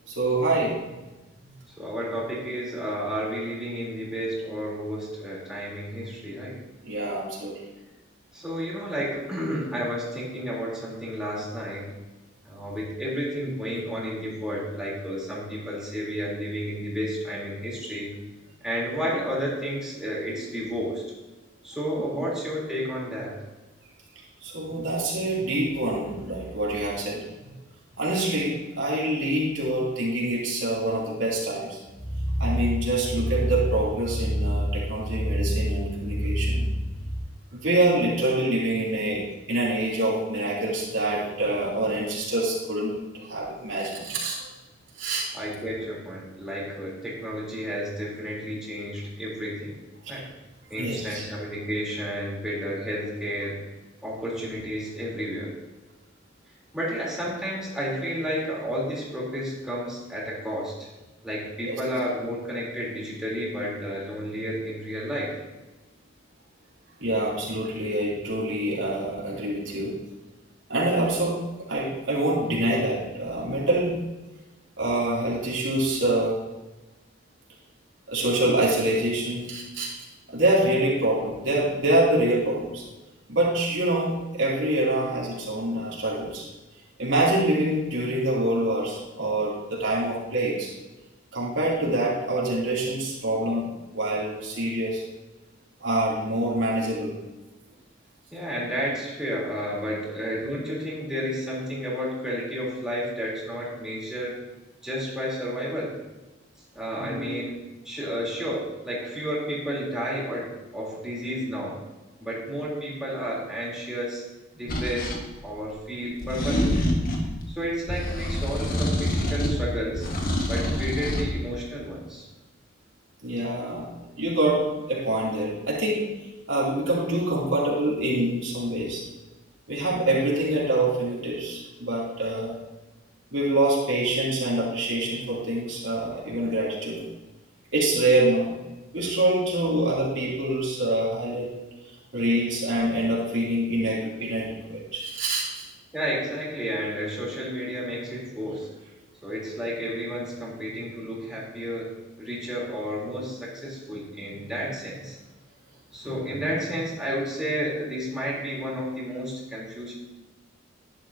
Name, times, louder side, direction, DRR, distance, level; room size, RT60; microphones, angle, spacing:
voice 1, 0.1-0.7 6.8-7.5 24.4-27.2 28.0-31.8 32.4-36.7 37.5-39.2 39.5-42.9 43.2-44.5 45.0-45.2 50.8-51.2 61.6-61.8 67.0-69.9 70.7-71.4 71.7-74.0 74.8-76.3 78.1-79.9 80.3-82.8 83.3-86.4 87.0-90.7 91.3-93.7 93.9-95.0 95.8-97.1 107.0-107.3 123.2-123.9 124.2-124.6 124.9-126.0 126.5-129.0 129.7-132.5 133.3-137.0 137.7-138.6 138.9-141.5 142.1-145.6, right 1 dB, 75° right, -6 dB, 3.1 m, -25 dB
voice 2, 1.8-6.6 8.3-11.9 12.5-18.1 18.6-21.0 21.6-23.4 45.3-49.8 50.1-50.3 50.7-53.6 54.0-55.5 56.7-60.9 61.2-65.4 98.3-104.4 104.8-106.0 106.7-107.5 107.8-111.8 112.2-114.2 114.5-116.8 117.5-120.1 120.5-122.3 145.9-148.7 149.2-151.9 152.2-155.2 155.9-159.9, equal, 5° right, -6 dB, 3.6 m, -31 dB
sound 1, 31.9-37.2, equal, 30° left, 3.0 m, -27 dB
sound 2, 114.7-115.2 116.2-117.3 117.9-119.6 120.0-121.3, left 1 dB, 50° left, 1.7 m, -26 dB
11.5 x 10.5 x 2.9 m, 1.1 s
head